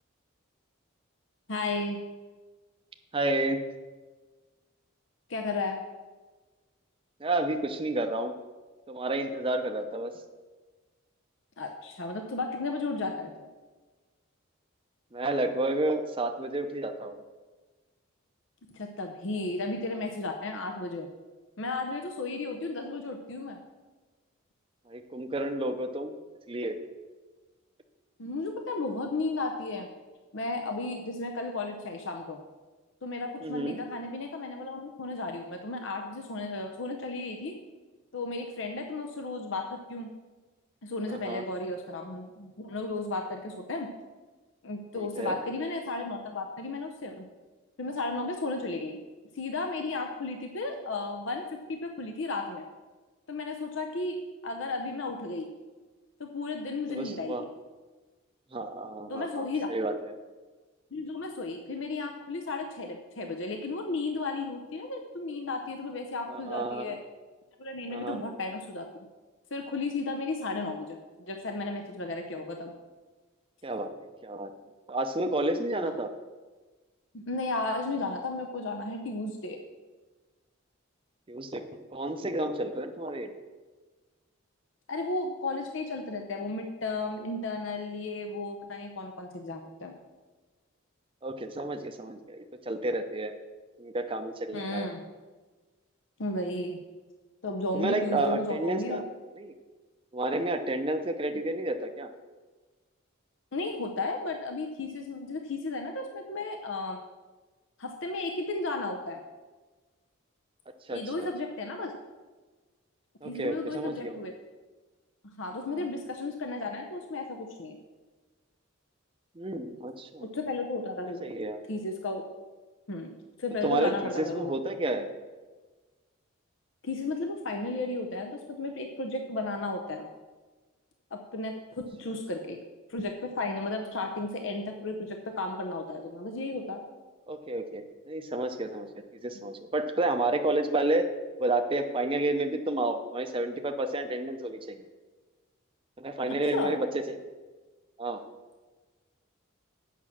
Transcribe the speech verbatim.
हाय। हाय। क्या कर रहा है? यार अभी कुछ नहीं कर रहा हूँ। तुम्हारा ही इंतजार कर रहा था बस। अच्छा, मतलब सुबह कितने बजे उठ जाता है? मैं लगभग सात बजे उठ ही जाता हूँ। अच्छा, तभी तभी तेरे मैसेज आते हैं आठ बजे। मैं आठ बजे तो सो ही रही होती हूँ, दस बजे उठती हूँ मैं। भाई कुंभकर्ण लोग हो तुम, इसलिए। मुझे पता है बहुत नींद आती है। मैं अभी जैसे मैं कल कॉलेज से आई शाम को, तो मेरा कुछ मन नहीं था हम्म। खाने पीने का। मैंने बोला मम्मी सोने जा रही हूँ मैं, तो मैं आठ बजे सोने अ, सोने चली गई थी। तो मेरी एक फ्रेंड है, तो मैं उससे रोज बात करती हूँ सोने से हाँ पहले। हाँ। गौरी है उसका नाम। हम लोग रोज बात करके सोते हैं। तो ठीक उससे है। बात करी मैंने, साढ़े नौ तक बात करी मैंने उससे। फिर मैं साढ़े नौ पे सोने चली गई। सीधा मेरी आंख खुली थी फिर वन फिफ्टी पे खुली थी रात में। तो मैंने सोचा कि अगर अभी मैं उठ गई तो पूरे दिन मुझे सुबह नींद सुबह। आएगी। हाँ हाँ हाँ तो हाँ मैं सो हाँ, ही सही जाती। बात है। फिर जो मैं सोई, फिर मेरी आंख खुली साढ़े छह छह बजे, लेकिन वो नींद वाली होती है ना, जब तुम नींद आती है तो फिर वैसे आंख हाँ खुल हाँ जाती है। मैंने बोला नहीं, मैं हाँ भी तो बहुत हाँ। टाइम में सो जाती हूँ। फिर खुली सीधा मेरी साढ़े नौ बजे, जब शायद मैंने मैसेज वगैरह किया होगा तब। क्या बात है, क्या बात है। आज सुबह कॉलेज नहीं जाना था? नहीं, आज नहीं जाना था मेरे को, जाना है ट्यूसडे। ट्यूसडे को कौन से एग्जाम चल रहे हैं तुम्हारे? अरे वो कॉलेज के ही चलते रहते हैं, वो मिड टर्म इंटरनल ये वो पता नहीं कौन कौन से एग्जाम होते हैं। ओके, समझ गया समझ गया, ये तो चलते रहते हैं। इनका काम ही चलने का है। हम्म, वही। तो अब तुम्हें जाऊंगी लाइक ट्यूसडे को अटेंडेंस जाऊंगी का अब। नहीं, तुम्हारे में अटेंडेंस का क्राइटेरिया नहीं रहता क्या? नहीं होता है, बट अभी थीसिस जैसे थीसिस है ना, तो उसमें तुम्हें अ, हफ्ते में एक ही दिन जाना होता है। अच्छा ये दो ही अच्छा अच्छा। सब्जेक्ट है ना बस। थीसिस ओके में तो ओके, दो ही समझ गया। सब्जेक्ट हुए। हाँ, तो उसमें सिर्फ डिस्कशंस करने जाना है, तो उसमें ऐसा कुछ नहीं है। हम्म, अच्छा। उससे पहले तो होता था फिर सही है यार। थीसिस का। हम्म, उससे तो पहले तो तुम्हारे जाना पड़ता थीसिस था में तुम्हें। होता क्या है? थीसिस मतलब वो फाइनल ईयर ही होता है, तो उसमें तुम्हें एक प्रोजेक्ट बनाना होता है अपने खुद अच्छा चूज करके। प्रोजेक्ट पे फाइनल मतलब स्टार्टिंग से एंड तक पूरे प्रोजेक्ट पे काम करना होता है तुम्हें, बस यही होता है। ओके ओके, नहीं समझ गया समझ गया, थीसिस समझ गया। बट पता है हमारे कॉलेज वाले बताते हैं फाइनल ईयर में भी तुम आओ, तुम्हारी सेवेंटी फाइव परसेंट अटेंडेंस होनी चाहिए। तुम्हें फाइनल ईयर में अच्छा। हमारे बच्चे चाहिए। हाँ।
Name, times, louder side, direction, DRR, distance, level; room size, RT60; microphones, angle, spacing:
voice 1, 1.5-2.0 5.3-5.8 11.6-13.3 18.7-21.1 21.6-23.6 28.2-29.9 30.3-32.4 33.0-37.6 38.1-40.1 40.8-43.9 44.6-47.3 47.8-49.0 49.4-52.7 53.3-54.2 54.4-55.5 56.2-57.5 59.1-59.7 60.9-67.0 67.6-68.9 69.5-72.7 77.1-79.6 84.9-90.0 94.5-95.1 96.2-96.8 97.4-99.0 103.5-107.0 107.8-109.2 110.9-111.9 113.2-114.3 115.2-117.8 120.2-121.3 121.7-122.2 122.9-123.1 123.4-124.5 126.8-130.1 131.1-132.6 132.9-136.8 146.3-146.8, left 3 dB, 65° left, 3 dB, 0.8 m, -34 dB
voice 2, 3.1-3.7 7.2-8.3 8.9-10.1 15.1-17.1 24.9-26.1 26.5-26.8 33.4-33.8 41.1-41.4 44.9-45.4 56.9-57.4 58.5-60.1 66.3-67.0 67.9-68.2 73.6-73.9 74.2-74.5 74.9-76.1 81.3-81.6 81.9-83.3 91.2-93.3 93.8-94.9 97.7-99.0 99.4-99.5 100.1-102.1 110.8-111.3 113.2-114.2 115.7-115.9 119.3-120.3 121.2-121.6 123.6-125.1 137.3-138.9 139.1-141.1 141.4-144.8 146.0-147.0 148.0-148.2, right 2 dB, 25° right, 6 dB, 0.6 m, -30 dB
8.4 x 5.9 x 7.4 m, 1.3 s
head